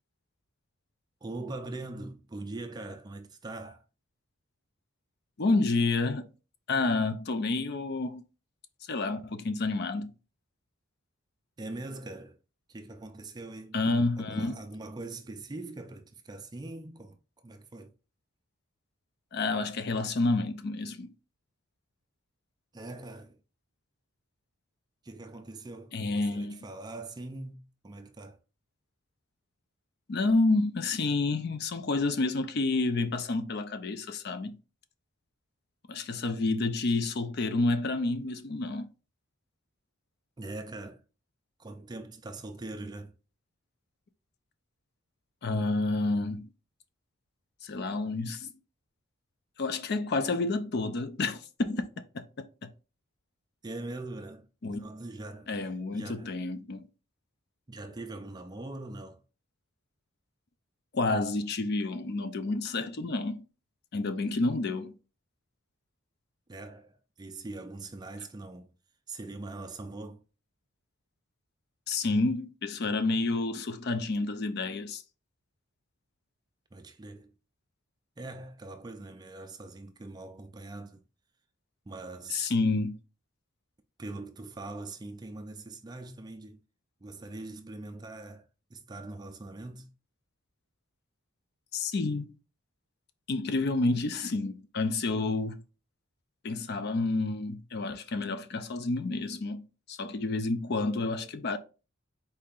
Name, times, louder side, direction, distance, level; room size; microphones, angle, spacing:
voice 1, 1.2-3.8 11.6-12.4 12.7-13.8 14.2-17.9 22.7-23.4 25.0-28.4 40.4-41.0 41.6-43.1 53.6-55.5 55.9-56.4 57.7-59.2 66.5-68.7 69.1-70.2 76.7-77.3 78.2-81.0 81.9-82.5 84.0-86.6 87.0-89.9, right 2 dB, 20° right, 0.4 m, -42 dB
voice 2, 5.4-6.3 6.7-8.2 8.9-10.1 13.7-14.6 19.3-21.1 25.9-26.6 30.1-34.6 35.9-38.9 45.4-46.5 47.6-48.5 49.6-51.8 52.1-52.3 54.6-54.8 55.5-56.9 60.9-63.4 63.9-64.9 71.9-75.0 82.3-83.0 91.7-92.3 93.3-95.6 96.4-99.6 99.9-101.6, left 3 dB, 50° left, 0.4 m, -29 dB
4.3 x 2.8 x 3.7 m
head